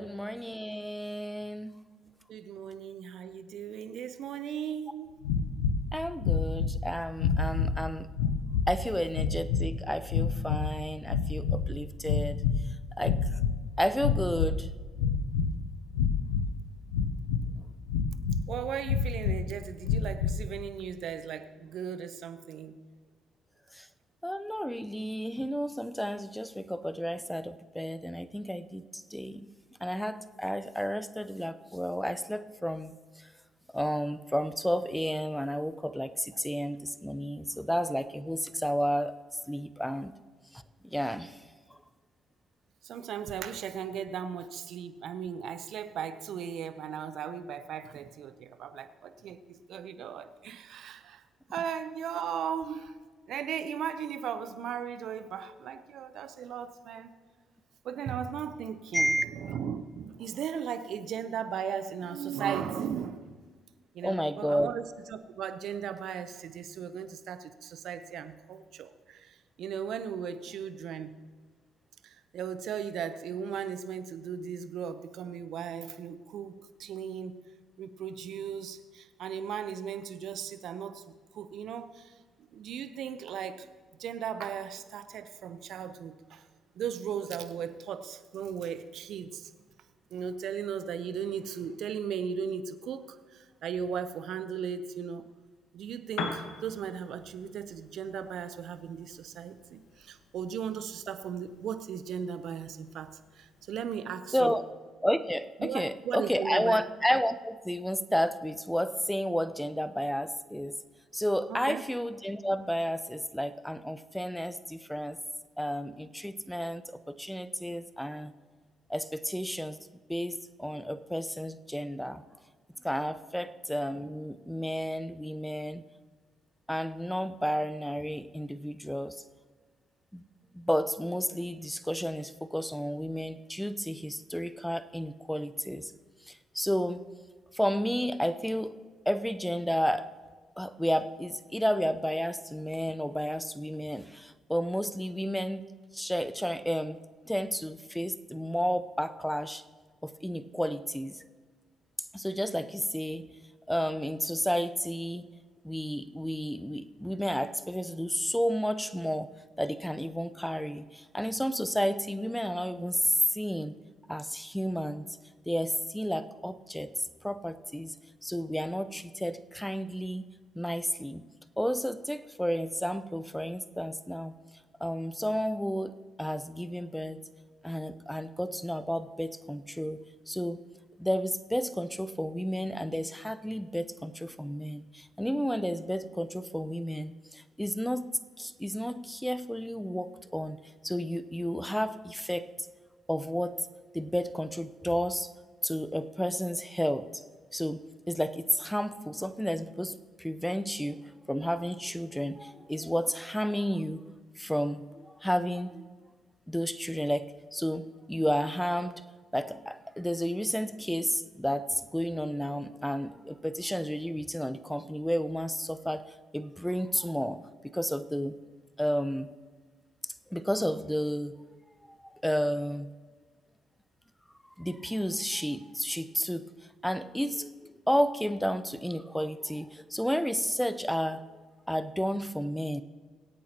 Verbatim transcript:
Good morning. Good morning. How you doing this morning? I'm good. Um, um, um, I feel energetic. I feel fine. I feel uplifted. Like I feel good. Well, why are you feeling energetic? Did you like receive any news that is like good or something? Um, not really. You know, sometimes you just wake up at the right side of the bed, and I think I did today. And I had I, I rested like well. I slept from um from twelve a m and I woke up like six a m this morning. So that's like a whole six hour sleep, and yeah. Sometimes I wish I can get that much sleep. I mean, I slept by two a m and I was awake by five thirty or there. I'm like, what the heck is going on? And yo, and then imagine if I was married or if I, like, yo, that's a lot, man. But then I was not thinking, is there like a gender bias in our society? You Oh know, my well, I god. want us to talk about gender bias today, so we're going to start with society and culture. You know, when we were children, they will tell you that a woman is meant to do this, grow up, become a wife, you know, cook, clean, reproduce, and a man is meant to just sit and not cook. You know, do you think like gender bias started from childhood? Those roles that we were taught when we were kids, you know, telling us that you don't need to, telling men you don't need to cook, that your wife will handle it, you know. Do you think those might have attributed to the gender bias we have in this society? Or do you want us to start from the, what is gender bias, in fact? So let me ask you, So okay, what, okay, what is okay. I gender want bias? I wanted to even start with what saying what gender bias is. So I Okay. feel gender bias is like an unfairness difference um, in treatment, opportunities, and expectations based on a person's gender. It can affect um, men, women, and non-binary individuals, but mostly discussion is focused on women due to historical inequalities. So for me, I feel every gender uh, we are is either we are biased to men or biased to women, but mostly women try, try, um, tend to face the more backlash of inequalities. So just like you say, um, in society, we, we we women are expected to do so much more that they can even carry, and in some society women are not even seen as humans. They are seen like objects, properties, so we are not treated kindly, nicely. Also, take for example, for instance now, um, someone who has given birth and, and got to know about birth control. So there is birth control for women and there's hardly birth control for men. And even when there's birth control for women, it's not it's not carefully worked on. So you you have effect of what the birth control does to a person's health. So it's like it's harmful. Something that's supposed to prevent you from having children is what's harming you from having those children. Like, so you are harmed. Like, uh, there's a recent case that's going on now, and a petition is already written on the company where a woman suffered a brain tumor because of the um because of the um the pills she she took, and it all came down to inequality. So when research are are done for men,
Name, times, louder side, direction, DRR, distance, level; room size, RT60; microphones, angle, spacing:
voice 1, 0.0-1.8 5.9-8.1 8.7-12.4 13.0-13.2 13.8-14.7 23.7-23.9 24.2-29.5 29.8-33.3 33.7-40.1 40.5-41.4 58.9-59.2 64.0-64.7 104.3-104.6 105.0-110.7 111.1-115.2 115.6-118.3 118.9-119.8 120.1-122.2 122.8-125.8 126.7-129.2 130.1-130.2 130.5-135.9 136.2-137.0 137.5-138.8 139.1-140.1 140.6-145.7 145.9-147.0 147.3-149.6 150.0-151.2 152.1-153.3 153.7-155.3 155.6-159.3 159.6-163.7 164.1-165.1 165.5-167.9 168.2-170.3 170.5-171.2 171.6-174.4 174.8-177.2 177.6-180.0 180.3-180.6 181.0-188.1 188.4-190.6 190.8-192.5 193.1-193.7 193.9-195.3 195.6-197.2 197.5-197.8 198.1-201.0 201.3-205.9 206.5-209.0 209.3-216.0 216.3-218.4 218.8-219.3 220.0-221.6 221.9-222.9 224.6-226.5 226.8-231.2 231.7-232.8, equal, 5° left, 14 dB, 0.7 m, -32 dB
voice 2, 2.3-5.1 18.5-22.8 42.8-51.2 51.5-52.9 53.3-57.1 57.8-63.3 63.9-64.8 65.1-71.2 72.0-76.5 76.8-77.3 77.8-82.1 82.4-83.7 84.0-86.4 86.8-89.5 90.1-95.3 95.7-104.5 105.6-106.8 111.5-111.8, right 8 dB, 65° right, 11 dB, 0.7 m, -37 dB
sound 1, 5.2-5.8 6.2-6.8 7.2-7.8 8.1-8.7 9.1-9.7 10.1-10.8 11.0-11.7 12.0-12.7 13.0-13.6 14.0-14.6 14.9-15.5 15.9-16.5 16.9-17.5 17.9-18.5 18.9-19.4 19.8-20.4, left 6 dB, 90° left, 0.6 m, -28 dB
Piano, 96.0-103.9, left 4 dB, 70° left, 1.2 m, -45 dB
23.0 x 8.5 x 2.9 m, 1.5 s
hypercardioid pair, 50°, 0 cm